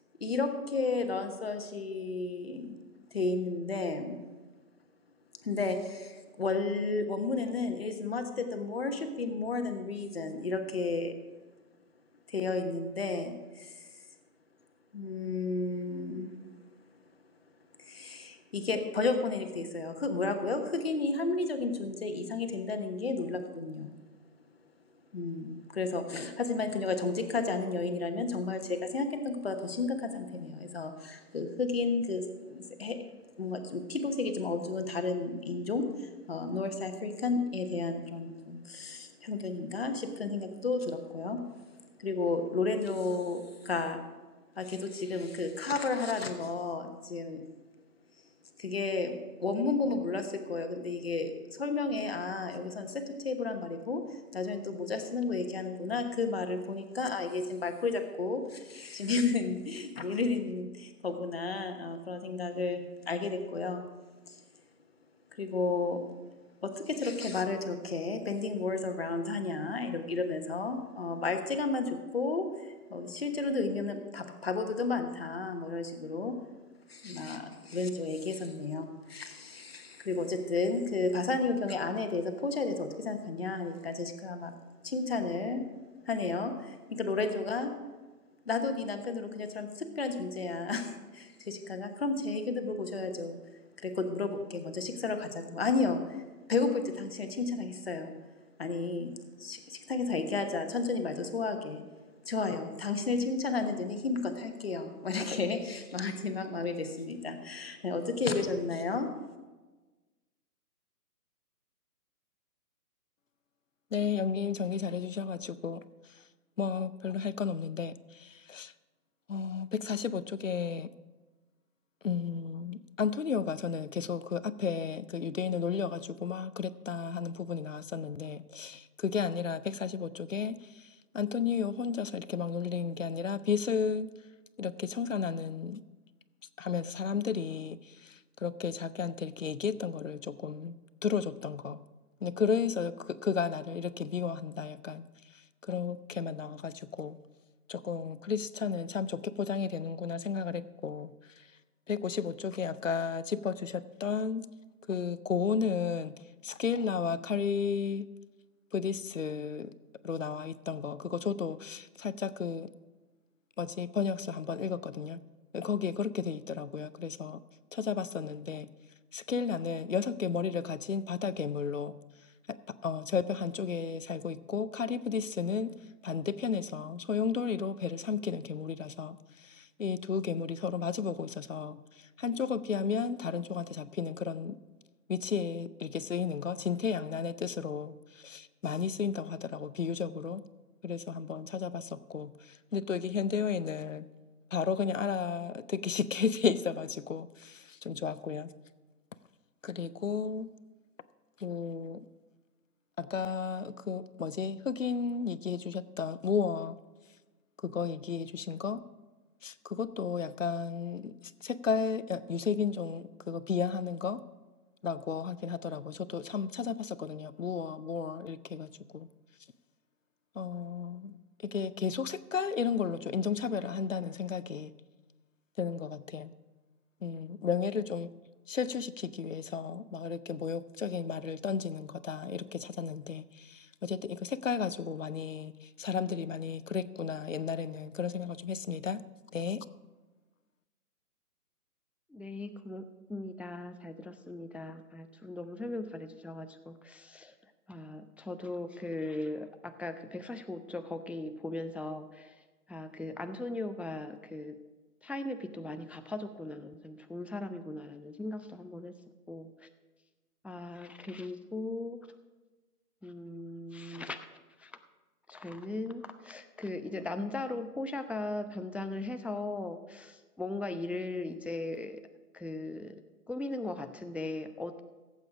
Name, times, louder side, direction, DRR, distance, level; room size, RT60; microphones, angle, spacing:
voice 1, 0.2-2.7 3.1-4.2 5.4-11.2 12.3-13.9 14.9-16.3 17.8-23.9 25.1-33.0 33.4-41.4 42.0-44.0 44.5-47.4 48.6-54.0 54.3-63.8 64.3-64.4 65.4-66.1 66.6-76.4 76.9-84.5 84.8-85.6 86.1-87.7 88.5-93.4 93.8-96.0 96.5-98.1 98.6-99.1 99.4-101.8 102.2-109.1, left 4 dB, 40° left, 6 dB, 1.2 m, -32 dB
voice 2, 113.9-115.8 116.1-116.2 116.6-118.7 119.3-120.9 122.0-134.1 134.6-135.8 136.6-140.8 141.0-141.8 142.2-145.1 145.3-147.2 147.7-151.5 151.9-154.5 154.9-156.1 156.4-158.1 158.7-159.7 160.0-162.7 163.6-165.2 165.5-167.4 167.7-168.7 169.1-171.9 172.8-175.7 176.0-184.6 185.1-190.4 190.8-194.0 194.5-198.5 199.6-200.5 201.4-202.1 203.0-206.8 207.6-208.8 209.4-211.1 211.4-214.2 214.8-219.1 220.4-221.2 221.5-224.7 225.6-226.3 227.0-228.1 228.5-239.0 239.3-239.7, left 6 dB, 55° left, 16 dB, 0.5 m, -33 dB
voice 3, 242.1-247.3 247.7-254.6 255.0-259.0 259.3-259.7 260.4-262.0 263.0-264.2 264.6-264.7 265.3-272.0 272.3-273.0 273.3-274.8, left 2 dB, 5° right, 9 dB, 0.3 m, -39 dB
16.5 x 8.2 x 4.8 m, 1.2 s
hypercardioid pair, 175°, 47 cm